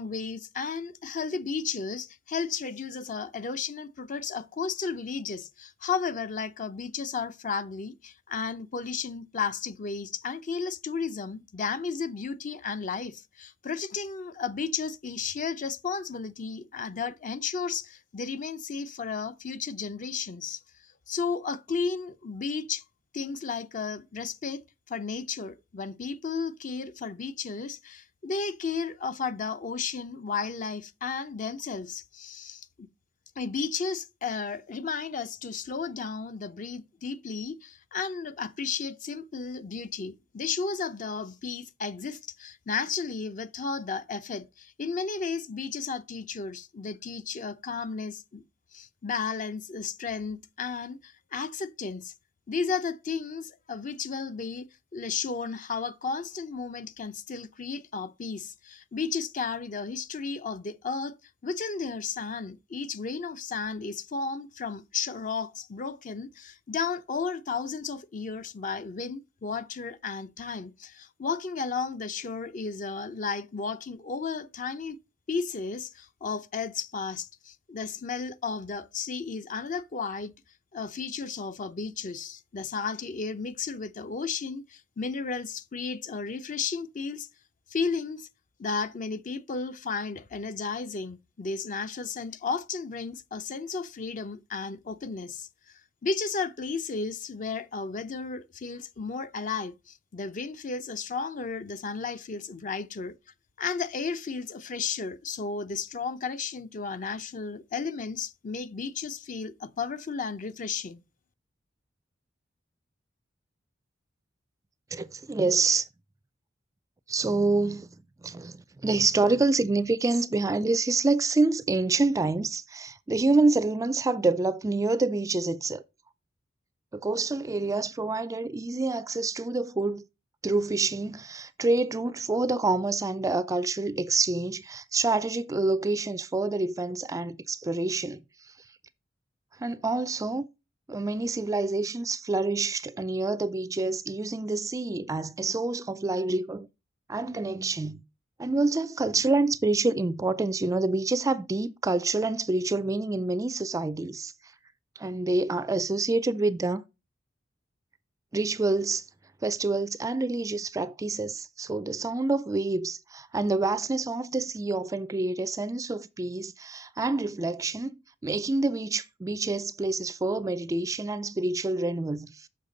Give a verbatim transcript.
waves and healthy beaches helps reduce uh, erosion and protects uh, coastal villages. However, like uh, beaches are fragile and pollution, plastic waste and careless tourism damage the beauty and life. Protecting uh, beaches is shared responsibility uh, that ensures they remain safe for uh, future generations. So a clean beach things like a respect for nature. When people care for beaches, they care uh, for the ocean, wildlife, and themselves. Uh, Beaches uh, remind us to slow down, the breathe deeply, and appreciate simple beauty. They shows up the peace exist naturally without the effort. In many ways, beaches are teachers. They teach uh, calmness, balance, strength, and acceptance. These are the things uh, which will be shown how a constant movement can still create a peace. Beaches carry the history of the earth within their sand. Each grain of sand is formed from sh- rocks broken down over thousands of years by wind, water, and time. Walking along the shore is uh, like walking over tiny pieces of Earth's past. The smell of the sea is another quiet uh, features of our beaches. The salty air mixed with the ocean minerals creates a refreshing feels, feelings that many people find energizing. This natural scent often brings a sense of freedom and openness. Beaches are places where a weather feels more alive. The wind feels stronger, the sunlight feels brighter, and the air feels fresher. So, the strong connection to our natural elements make beaches feel uh, powerful and refreshing. Yes. So the historical significance behind this is like since ancient times, the human settlements have developed near the beaches itself. The coastal areas provided easy access to the food through fishing, trade routes for the commerce and uh, cultural exchange, strategic locations for the defense and exploration. And also, uh, many civilizations flourished near the beaches using the sea as a source of livelihood and connection. And we also have cultural and spiritual importance. You know, the beaches have deep cultural and spiritual meaning in many societies, and they are associated with the rituals, festivals, and religious practices. So, the sound of waves and the vastness of the sea often create a sense of peace and reflection, making the beach beaches places for meditation and spiritual renewal.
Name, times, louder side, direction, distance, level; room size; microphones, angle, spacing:
voice 1, 0.0-20.6 21.1-22.8 23.1-32.9 33.4-48.4 48.7-52.1 52.5-61.1 61.4-75.0 75.3-80.3 80.7-87.3 87.7-88.3 88.6-95.5 96.0-103.1 103.6-111.0, left 5 dB, 45° left, 0.5 m, -33 dB
voice 2, 114.9-115.9 117.1-117.9 118.2-125.8 126.9-130.0 130.4-138.2 139.6-140.5 140.9-146.7 147.1-148.0 148.4-154.3 155.0-156.8 158.3-159.0 159.4-172.5, right 3 dB, 20° right, 0.3 m, -27 dB
6.7 x 5.6 x 3.9 m
head